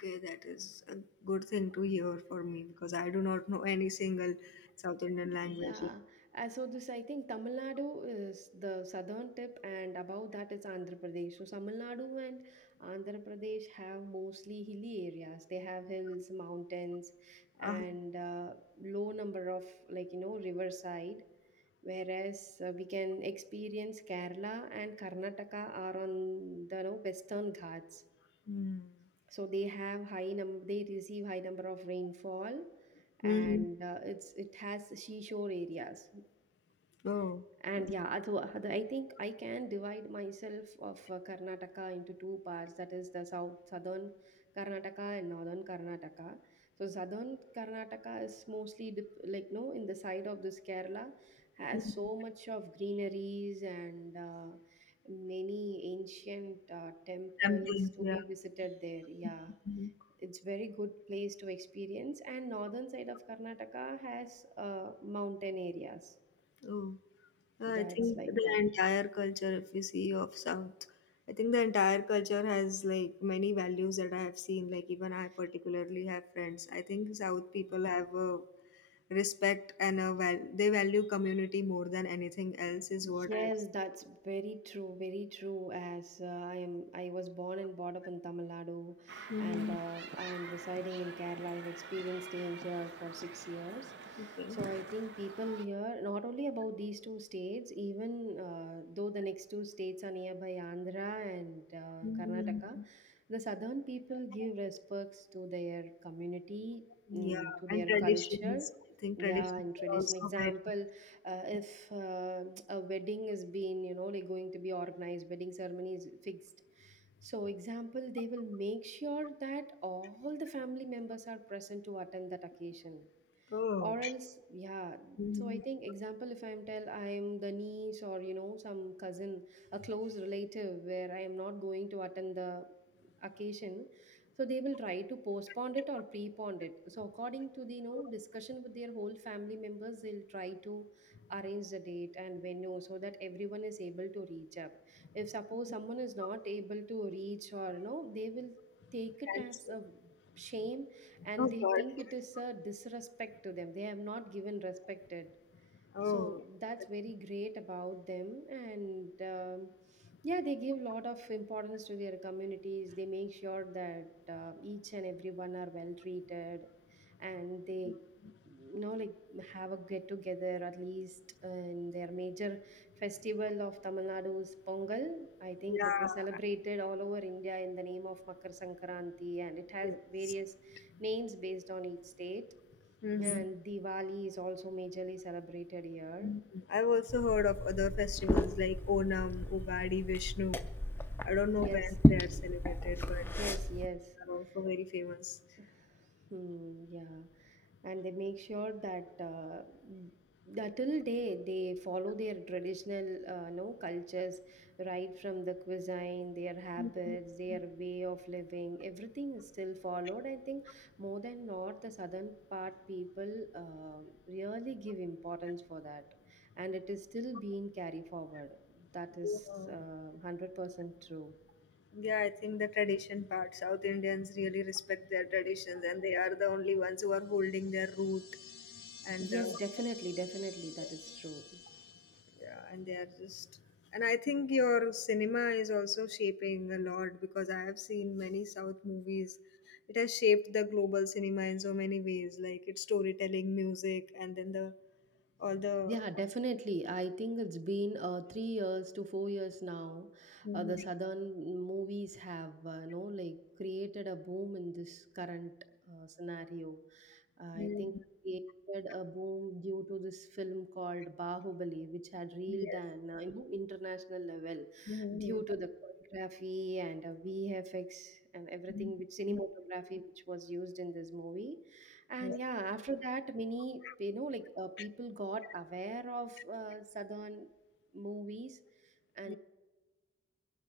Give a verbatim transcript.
Okay, that is a good thing to hear for me because I do not know any single South Indian language. Yeah. Uh, so this, I think Tamil Nadu is the southern tip, and above that is Andhra Pradesh. So Tamil Nadu and Andhra Pradesh have mostly hilly areas. They have hills, mountains, Uh, and uh, low number of, like, you know, riverside. Whereas uh, we can experience Kerala and Karnataka are on the, you know, western Ghats. hmm. So they have high num they receive high number of rainfall, Hmm. and uh, it's it has seashore areas. Oh, And yeah, so uh, I think I can divide myself of uh, Karnataka into two parts. That is the south southern Karnataka and northern Karnataka. So southern Karnataka is mostly dip, like, no, in the side of this Kerala has so much of greeneries and uh, many ancient uh, temples temples, to yeah. be visited there. Yeah, Mhm. it's very good place to experience. And northern side of Karnataka has uh, mountain areas. Oh, uh, I Yeah, it's think like the that. entire culture, if we see of South, I think the entire culture has like many values that I have seen. Like even I particularly have friends. I think South people have a respect and a val- they value community more than anything else, is what I've Yes, seen. that's very true, very true. As uh, I am, I was born and brought up in Tamil Nadu, and uh, I am residing in Kerala. I've experienced staying here for six years. So Okay. I think people here, not only about these two states, even uh, though the next two states are nearby, Andhra and uh, Karnataka, Mhm. the southern people give respects to their community, Yeah, mm, to and their culture. traditions. I think Yeah, traditions in are tradition also very. example, uh, if uh, a wedding is being, you know, like going to be organized, wedding ceremony is fixed, so example, they will make sure that all the family members are present to attend that occasion. Oh. Or else, yeah. So I Mhm. think example, if I'm tell I'm the niece or, you know, some cousin, a close relative where I am not going to attend the occasion, so they will try to postpone it or prepone it. So according to the, you know, discussion with their whole family members, they'll try to arrange the date and venue so that everyone is able to reach up. If suppose someone is not able to reach, or, you know, they will take it as That's. a shame, Oh and they think God. it is a disrespect to them. They have not given respected. Oh. So that's very great about them. And um, yeah, they give a lot of importance to their communities. They make sure that uh, each and everyone are well treated, and they, you know, like have a get together at least in their major festival of Tamil Nadu's Pongal. I think it was Yeah. celebrated all over India in the name of Makar Sankranti, and it has Yes. various names based on each state. Mm-hmm. And Diwali is also majorly celebrated here. I've also heard of other festivals like Onam, Ugadi, Vishnu. I don't know when Yes, they are celebrated, but yes, yes. they're also very famous. Hmm, yeah, and they make sure that uh, that till day they follow their traditional, uh, no, cultures, right from the cuisine, their habits, their way of living. Everything is still followed. I think more than not, the southern part people uh, really give importance for that, and it is still being carried forward. That is Yeah. uh, hundred percent true. Yeah, I think the tradition part, South Indians really respect their traditions and they are the only ones who are holding their root and uh, Yes, definitely, definitely, that is true. yeah, and they are just. And I think your cinema is also shaping a lot because I have seen many South movies. It has shaped the global cinema in so many ways, like its storytelling, music, and then the all the. Yeah, definitely. I think it's been uh, three years to four years now. Uh, the Mhm. southern movies have, uh, no, like created a boom in this current uh, scenario. Uh, I think Mhm. it created a boom due to this film called Bahubali, which had reeled Yes. an uh, you know, international level Mhm. due to the choreography and uh, V F X and everything, which cinematography which was used in this movie. And Yeah. yeah, after that, many, you know, like uh, people got aware of uh, southern movies, and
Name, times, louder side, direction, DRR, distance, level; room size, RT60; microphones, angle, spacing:
voice 1, 0.0-5.9 17.6-17.8 28.5-29.0 33.2-33.7 37.0-37.4 37.8-37.9 51.7-51.8 57.4-58.2 59.7-59.9 66.6-67.0 67.6-70.7 71.3-78.4 79.1-83.5 89.3-89.8 94.2-94.6 102.0-102.8 107.1-108.6 109.0-109.4 109.8-110.5 123.5-124.1 125.2-125.6 137.9-138.0 149.3-149.7 151.4-151.8 155.9-156.4 167.8-167.9 175.7-176.3 179.8-180.0 183.0-183.4 186.2-190.7 191.2-193.5 194.3-195.4 206.8-207.2 207.5-207.6 219.2-219.8 221.9-228.2 229.0-229.6 230.8-230.9 232.4-233.5 233.9-239.3 239.7-244.7 245.4-246.0 250.4-250.8 257.5-257.9 262.5-262.8 264.9-265.4 268.7-268.9 269.3-269.4 272.2-272.4 273.8-273.9 279.3-279.4, left 6 dB, 80° left, 17 dB, 0.4 m, -34 dB
voice 2, 5.4-6.0 6.3-21.2 21.8-28.0 29.3-32.7 33.2-36.2 37.6-46.4 46.8-59.5 60.2-66.1 67.6-68.6 83.0-106.8 107.1-108.7 109.2-116.4 116.8-123.1 123.8-132.7 133.2-148.5 148.9-150.1 150.4-155.3 156.1-159.7 160.2-166.7 167.2-168.0 168.5-171.1 171.4-182.4 183.2-186.3 191.5-191.8 192.3-192.4 192.9-194.1 195.6-195.9 196.3-200.1 200.5-216.0 216.3-219.4 219.7-221.3 229.2-231.6 245.9-255.5 255.9-257.9 258.2-258.4 258.7-277.5 277.9-278.6 279.2-279.4, right 2 dB, 40° right, 11 dB, 0.7 m, -40 dB
sound 1, 89.1-95.6, right 5 dB, 85° right, 0.7 m, -47 dB
Liquid, 187.1-193.9, left 1 dB, 10° left, 0.4 m, -34 dB
sound 2, 227.2-232.6, left 7 dB, 60° left, 0.8 m, -52 dB
21.5 x 11.5 x 4.6 m, 1.3 s
head